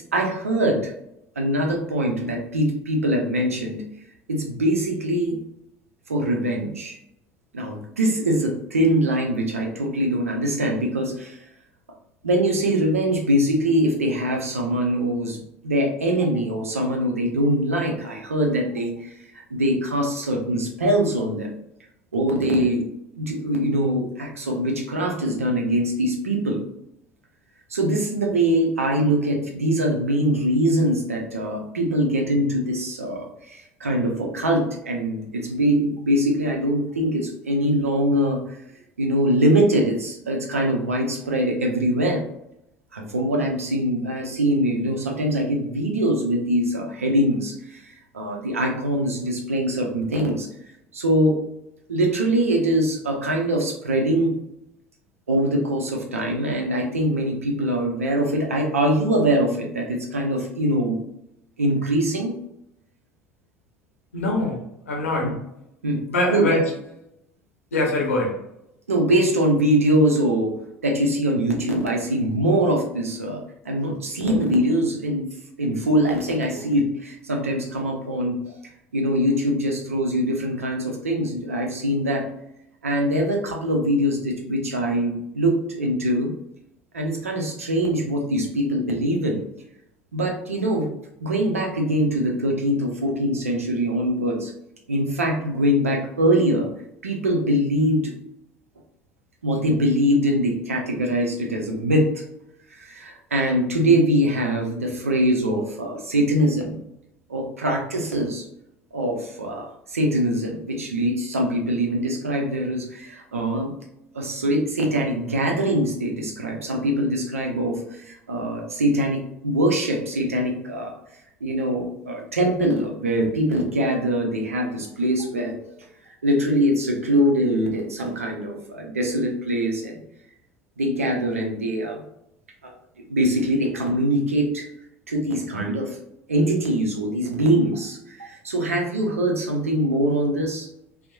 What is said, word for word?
I heard another point that pe- people have mentioned. It's basically for revenge. Now, this is a thin line which I totally don't understand, because when you say revenge, basically, if they have someone who's their enemy or someone who they don't like, I heard that they they cast certain spells on them, or they do, you know, acts of witchcraft is done against these people. So this is the way I look at. These are the main reasons that uh, people get into this uh, kind of a cult, and it's ba- basically, I don't think it's any longer, you know, limited. It's it's kind of widespread everywhere. And from what I'm seeing, uh, seeing, you know, sometimes I get videos with these uh, headings, uh, the icons displaying certain things. So literally, it is a kind of spreading over the course of time, and I think many people are aware of it. I, are you aware of it, that it's kind of, you know, increasing? No, I'm not. Hmm. But, but yeah, sorry, go ahead. No, based on videos or that you see on YouTube, I see more of this. Uh, I've not seen the videos in in full. I'm saying I see it sometimes come up on, you know, YouTube just throws you different kinds of things. I've seen that, and there were a couple of videos that which I looked into, and it's kind of strange what these people believe in. But you know, going back again to the thirteenth or fourteenth century onwards, in fact, going back earlier, people believed what they believed in, they categorized it as a myth. And today we have the phrase of uh, Satanism, or practices of uh, Satanism, which leads, some people even describe there as uh, a sa- satanic gatherings, they describe. Some people describe of uh, satanic worship, satanic, uh, you know, uh, temple where people gather. They have this place where literally it's secluded in some kind of uh, desolate place, and they gather and they uh, uh, basically they communicate to these kind of entities or these beings. So have you heard something more on this?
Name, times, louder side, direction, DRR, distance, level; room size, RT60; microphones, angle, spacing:
voice 1, 0.1-0.9 1.4-3.8 4.3-5.4 6.1-7.0 7.5-11.4 12.2-19.1 19.5-21.5 22.1-22.9 23.2-26.6 27.7-38.6 39.0-42.2 42.9-50.5 50.9-51.4 51.9-54.3 55.3-61.0 61.6-62.3 65.2-65.3 65.8-66.0 66.3-66.6 68.9-70.5 70.8-75.3 75.6-78.4 78.9-82.2 82.8-86.3 86.9-89.4 90.1-90.9 91.2-94.5 94.9-96.7 97.0-98.1 99.4-102.2 102.7-106.8 107.3-108.5 108.9-113.7 114.1-120.9 121.4-125.8 126.2-130.0 130.8-132.0 132.6-132.7 133.0-134.7 135.1-136.0 136.3-140.7, right 1 dB, 85° right, 1 dB, 0.5 m, -23 dB
voice 2, 64.1-65.3 66.1-66.6 67.7-68.4 103.8-103.9, left 2 dB, 80° left, -1 dB, 0.7 m, -23 dB
2.8 x 2.0 x 2.2 m, 0.81 s
figure-of-eight pair, 65°, 7 cm